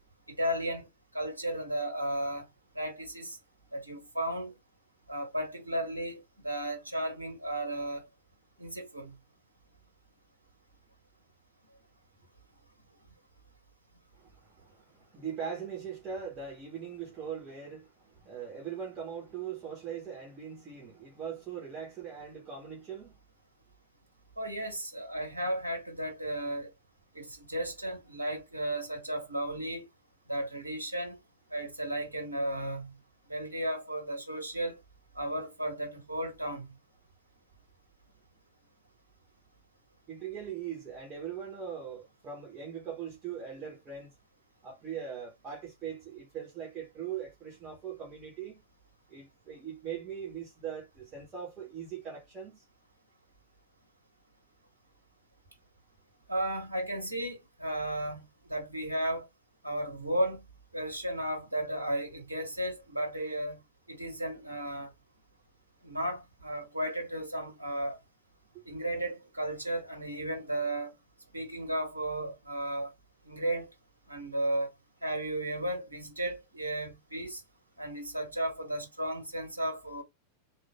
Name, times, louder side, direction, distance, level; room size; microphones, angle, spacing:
voice 1, 0.4-0.9 1.1-2.5 2.7-3.4 3.7-4.5 5.1-8.0 8.6-9.1 24.4-26.7 27.1-29.9 30.3-31.1 31.5-32.9 33.3-34.8 35.1-36.7 56.3-59.2 59.6-60.4 60.7-63.6 63.9-64.9 65.8-68.0 68.6-70.9 71.3-72.9 73.2-73.7 74.1-74.7 75.0-77.4 77.8-80.0, right 1 dB, 80° right, 1.6 m, -34 dB
voice 2, 14.1-23.1 40.1-44.1 44.6-48.6 49.1-52.6 68.5-68.6, right 7 dB, 30° right, 1.8 m, -41 dB
3.8 x 2.7 x 3.7 m
figure-of-eight pair, 90°, 0 cm